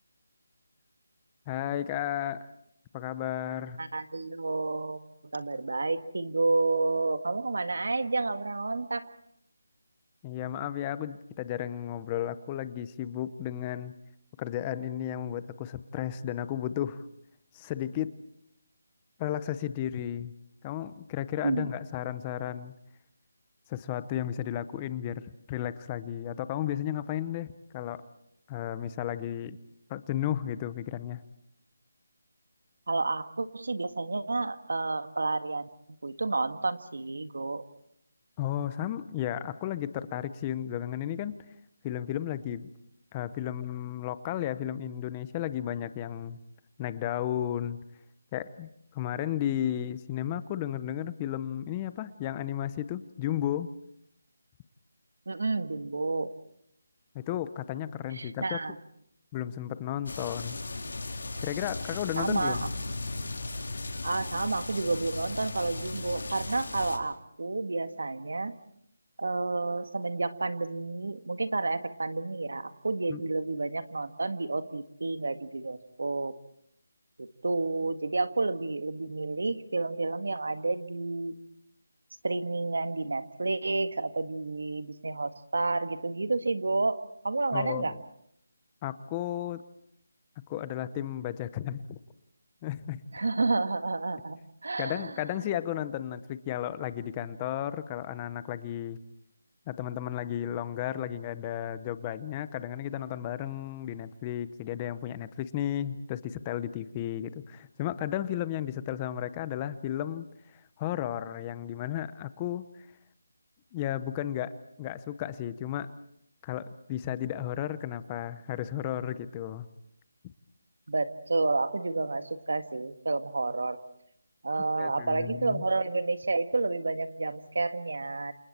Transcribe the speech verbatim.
Hai Kak, apa kabar? Halo, kabar baik sih Go. Kamu kemana aja nggak pernah kontak? Iya maaf ya, aku kita jarang ngobrol. Aku lagi sibuk dengan pekerjaan ini yang membuat aku stres dan aku butuh sedikit relaksasi diri. Kamu kira-kira ada Hmm. nggak saran-saran sesuatu yang bisa dilakuin biar rileks lagi? Atau kamu biasanya ngapain deh kalau eh, misal lagi jenuh gitu pikirannya? Kalau aku sih biasanya eh, pelarianku itu nonton sih Go. Oh, Sam, ya aku lagi tertarik sih belakangan ini kan film-film lagi eh, film lokal ya, film Indonesia lagi banyak yang naik daun. Kayak kemarin di sinema aku denger-denger film ini apa, yang animasi tuh Jumbo. Mm-mm, Jumbo. Itu katanya keren sih, tapi aku Nah, belum sempet nonton. Kira-kira kakak udah nonton belum? sama. Ah, sama. Aku juga belum nonton kalau Jumbo. Karena kalau aku biasanya eh, semenjak pandemi, mungkin karena efek pandemi ya, aku jadi Hmm. lebih banyak nonton di O T T, nggak di bioskop. Itu. Jadi aku lebih lebih milih film-film yang ada di streamingan di Netflix atau di Disney Hotstar gitu-gitu sih, Go. Kamu langganan nggak? Oh, aku aku adalah tim bajakan. Kadang kadang sih aku nonton Netflix kalau lagi di kantor, kalau anak-anak lagi nah, teman-teman lagi longgar, lagi nggak ada job banyak, kadang-kadang kita nonton bareng di Netflix. Jadi ada yang punya Netflix nih, terus disetel di T V gitu. Cuma kadang film yang disetel sama mereka adalah film horor yang dimana aku ya bukan nggak nggak suka sih, cuma kalau bisa tidak horor, kenapa harus horor gitu? Betul, aku juga nggak suka sih film horor. Eh, Ya apalagi film kan? horor Indonesia itu lebih banyak jump scare-nya.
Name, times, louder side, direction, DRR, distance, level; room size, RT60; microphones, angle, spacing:
voice 1, 1.5-2.5 2.9-3.8 10.2-13.9 14.4-17.0 17.5-18.1 19.2-20.3 20.6-22.7 23.7-28.1 28.5-29.6 29.9-31.2 38.4-41.3 41.8-42.7 43.1-46.4 46.8-47.8 48.3-53.7 57.1-58.6 59.3-60.6 61.4-62.6 73.1-73.2 87.5-88.0 88.8-89.6 90.5-92.0 92.6-93.0 94.8-99.0 99.7-112.9 113.7-115.9 116.4-119.7 124.8-125.6, left 11 dB, 20° left, 14 dB, 0.8 m, -33 dB
voice 2, 3.8-5.0 5.3-9.1 21.4-21.7 32.9-35.7 36.0-37.6 55.3-56.3 58.1-58.8 62.2-62.7 64.0-68.5 69.2-76.4 77.2-81.4 82.2-87.0 87.2-87.9 93.1-95.1 120.9-123.8 124.4-128.3, right 3 dB, 75° right, 9 dB, 1.8 m, -30 dB
sound 1, 60.1-67.0, left 2 dB, 70° left, 4.5 m, -37 dB
28.5 x 28.0 x 4.4 m, 0.74 s
figure-of-eight pair, 165°, 0 cm